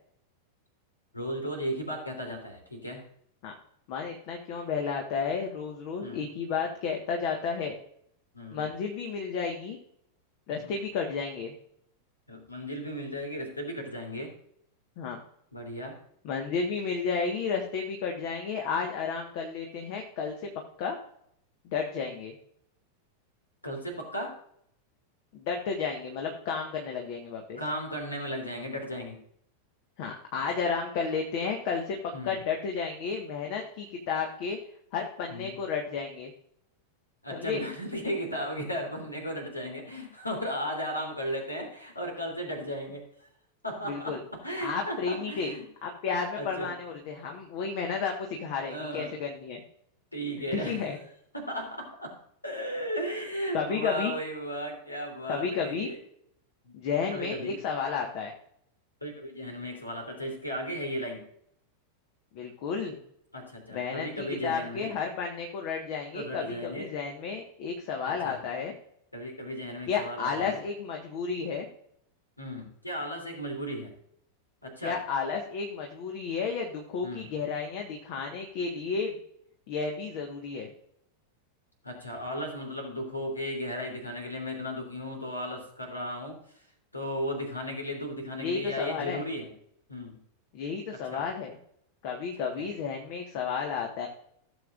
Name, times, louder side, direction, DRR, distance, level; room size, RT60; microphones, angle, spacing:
voice 1, 1.1-3.0 6.0-6.3 8.3-8.7 10.5-10.7 12.3-14.3 15.5-16.0 23.6-24.3 27.6-29.2 32.1-32.4 35.3-35.6 37.2-43.3 43.6-45.7 46.4-47.0 48.7-49.1 50.1-50.8 51.3-52.2 52.4-56.0 57.1-57.6 59.0-61.2 63.3-65.0 66.1-66.9 68.1-68.4 69.1-70.6 72.4-73.9 74.6-75.0 77.0-77.3 81.8-86.6 86.9-89.5 89.9-90.2 90.9-91.2 92.4-92.7, equal, 85° left, 2 dB, 3.2 m, -35 dB
voice 2, 3.9-7.8 8.5-9.8 10.5-11.5 15.0-15.2 16.2-20.5 20.8-21.0 21.6-22.3 25.3-27.6 30.0-32.0 32.2-34.6 34.9-36.3 37.3-37.6 43.9-44.2 44.6-45.5 45.8-49.6 50.5-51.0 53.5-54.1 55.3-55.9 56.7-58.3 62.3-63.0 63.7-64.1 64.4-68.7 69.9-71.7 74.8-79.2 79.7-80.7 88.4-89.2 90.5-91.5 92.0-94.1, left 5 dB, 45° left, 2 dB, 1.5 m, -32 dB
16.0 x 7.4 x 2.5 m, 0.69 s
figure-of-eight pair, 90°, 0 cm